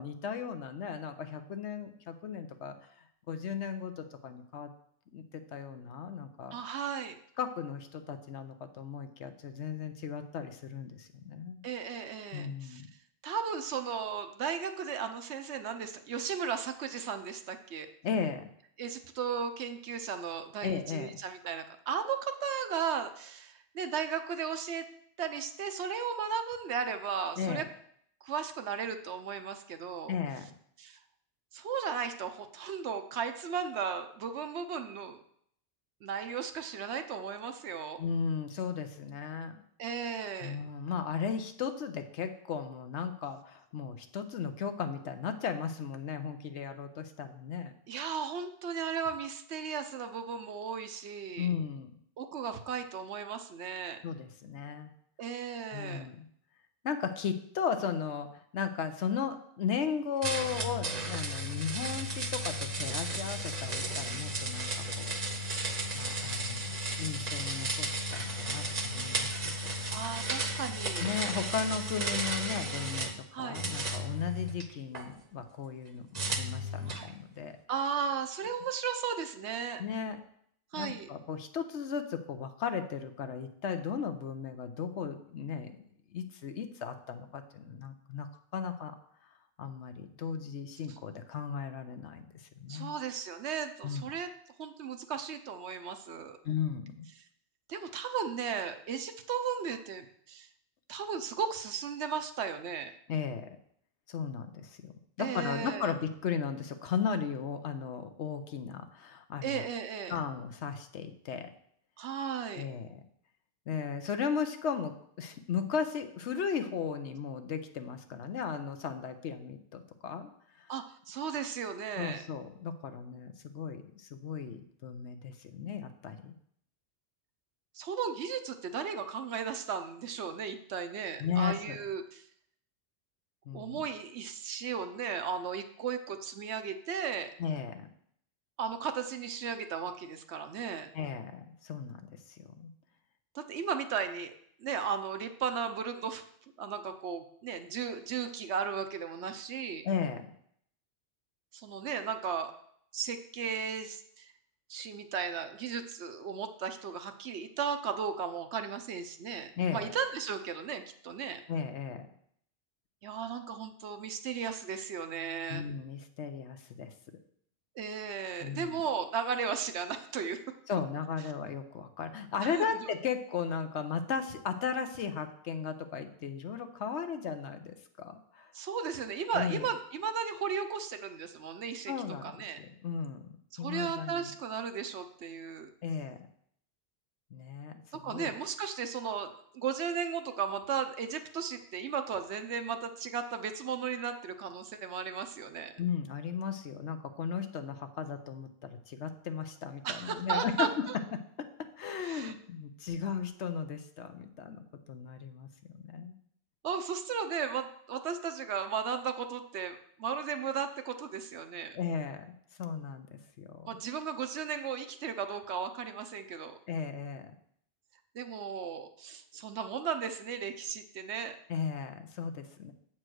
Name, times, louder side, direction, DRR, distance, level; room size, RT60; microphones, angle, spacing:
voice 1, 0.0-2.7 3.3-4.7 5.1-6.6 7.4-11.6 12.3-12.9 18.0-18.5 20.6-21.2 27.4-27.7 30.1-30.5 38.0-39.6 40.4-47.7 51.4-51.9 54.0-54.9 55.7-56.3 56.8-58.3 58.5-64.7 65.0-65.1 65.9-70.0 71.0-73.1 73.4-77.5 79.8-80.2 80.7-85.7 86.1-88.3 88.5-88.9 89.6-92.3 92.6-92.9 93.8-94.1 96.4-97.1 103.1-103.5 104.1-104.9 105.2-109.6 110.1-111.5 112.5-113.0 113.7-120.3 120.6-120.7 122.0-126.3 131.2-131.8 133.5-133.8 137.4-137.9 140.9-142.0 142.3-142.7 149.8-150.3 159.6-159.9 161.5-162.1 165.5-166.9 168.4-168.8 170.7-178.5 179.3-179.7 181.9-182.3 182.6-183.3 183.6-184.3 185.8-186.2 187.3-188.3 195.8-201.5 201.8-206.2 211.7-212.3 212.6-213.7 216.7-217.3 221.5-222.7, left 7 dB, 80° left, 9 dB, 1.1 m, -36 dB
voice 2, 6.5-7.2 11.6-12.8 13.2-17.9 18.8-24.8 25.2-27.6 28.2-30.1 30.8-31.0 31.5-35.2 36.0-38.0 39.8-40.6 47.9-51.5 52.2-54.0 55.2-56.1 69.9-71.1 73.3-73.6 76.9-77.1 77.7-79.8 80.7-81.1 90.9-91.0 92.7-94.3 94.6-96.4 97.7-100.5 100.9-102.9 105.2-105.9 109.4-110.1 112.0-112.7 120.7-122.2 127.7-132.2 133.5-137.3 138.6-140.9 143.3-144.3 144.6-146.2 146.6-149.9 151.5-152.5 152.9-154.3 154.7-161.4 163.0-165.6 167.8-170.4 172.4-172.7 178.5-181.9 182.2-182.6 183.5-185.7 188.0-195.7 199.8-200.9 202.0-202.3 206.6-211.8 213.7-216.6 218.1-221.4, right 7 dB, 75° right, 8 dB, 1.0 m, -35 dB
sound 1, 60.2-73.2 73.5-75.0 76.1-77.1, right 1 dB, 40° right, 0.9 m, -34 dB
7.8 x 4.4 x 6.2 m, 0.66 s
omnidirectional pair, 1.2 m